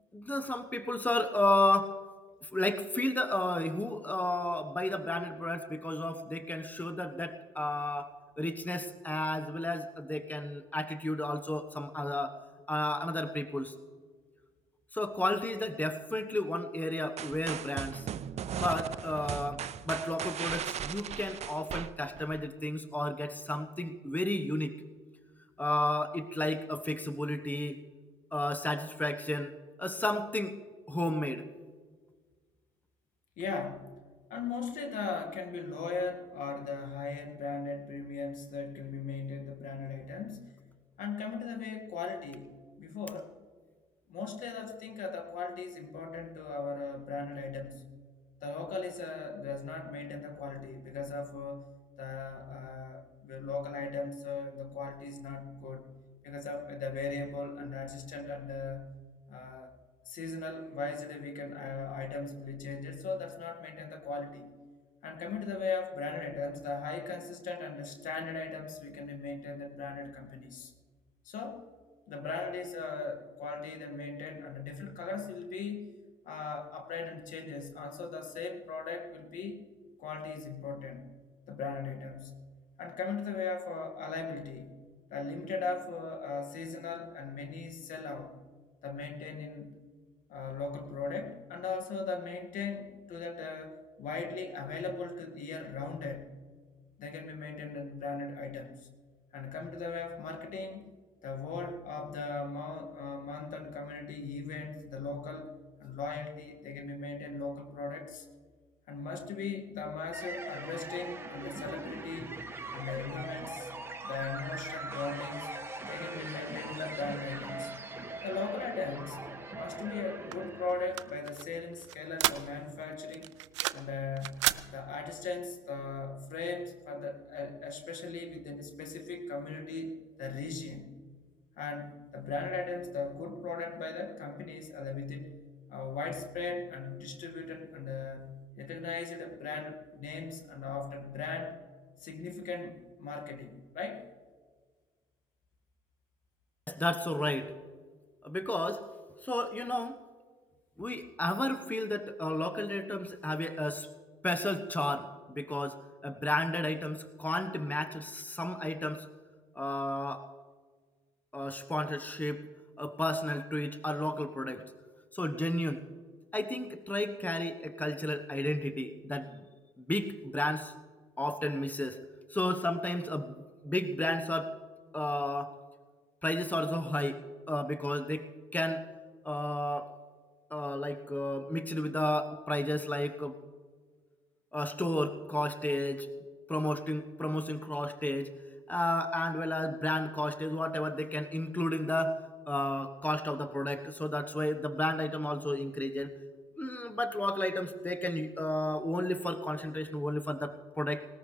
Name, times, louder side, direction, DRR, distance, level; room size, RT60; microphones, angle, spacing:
voice 1, 0.1-1.9 2.4-12.4 12.7-13.7 14.9-18.1 18.5-24.7 25.6-27.8 28.3-29.5 29.8-30.5 30.9-31.4 146.7-147.5 148.2-148.9 149.2-149.9 150.8-153.9 154.2-159.1 159.5-160.3 161.3-162.5 162.8-164.6 165.1-165.8 166.3-169.4 169.8-170.7 171.2-172.0 172.3-173.3 173.6-174.5 174.9-175.5 176.2-177.2 177.5-178.3 178.5-178.8 179.2-179.9 180.5-183.3 184.5-186.1 186.5-188.3 188.7-196.1 196.6-201.0, left 1 dB, 10° left, 9 dB, 1.2 m, -32 dB
sound 1, 17.2-22.4, right 9 dB, 50° right, 0.7 m, -37 dB
voice 2, 33.4-33.9 34.3-40.5 41.0-42.5 42.8-43.3 44.1-47.9 48.4-51.7 52.0-55.9 56.2-58.9 59.3-59.7 60.1-64.5 65.0-70.7 71.2-71.6 72.1-75.8 76.2-79.6 80.0-81.1 81.5-82.4 82.8-84.7 85.1-88.3 88.8-89.8 90.3-96.4 97.0-98.9 99.3-100.9 101.2-105.5 105.8-108.3 108.9-112.4 112.7-113.7 114.0-115.5 115.9-117.7 118.2-119.2 119.6-123.3 123.7-130.9 131.6-135.3 135.7-141.6 142.0-144.0, left 4 dB, 65° left, 3 dB, 2.1 m, -38 dB
sound 2, 110.1-121.3, right 2 dB, 15° right, 2.0 m, -42 dB
sound 3, 120.3-122.8 123.1-123.9 124.2-124.6, right 16 dB, 90° right, 0.4 m, -32 dB
19.5 x 19.0 x 3.3 m, 1.5 s
hypercardioid pair, 55°, 15 cm